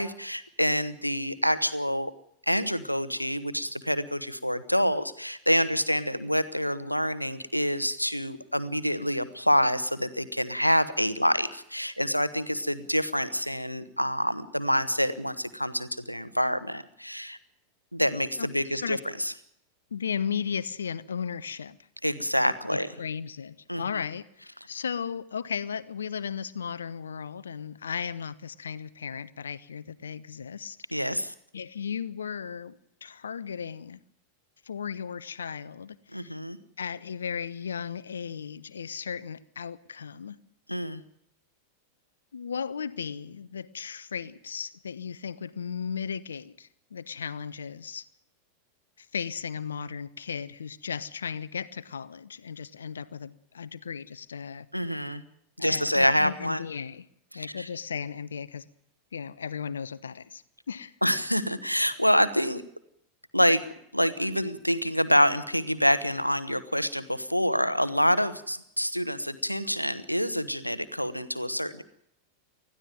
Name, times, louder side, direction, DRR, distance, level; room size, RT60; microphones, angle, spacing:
voice 1, 0.0-2.1 2.5-17.4 17.9-19.3 22.0-22.9 23.7-24.0 30.9-31.3 36.1-36.6 40.7-41.0 54.7-55.2 55.6-56.6 57.3-57.7 61.0-62.6 63.3-63.6 63.9-71.8, equal, 90° left, 14 dB, 1.2 m, -27 dB
voice 2, 19.9-21.8 22.7-31.1 31.5-34.0 34.6-36.3 36.8-40.4 42.3-48.0 49.0-54.7 55.0-55.1 55.6-57.1 57.3-58.7 59.1-60.9, left 7 dB, 70° left, 17 dB, 1.0 m, -36 dB
20.5 x 14.5 x 9.2 m, 0.73 s
figure-of-eight pair, 90°, 0 cm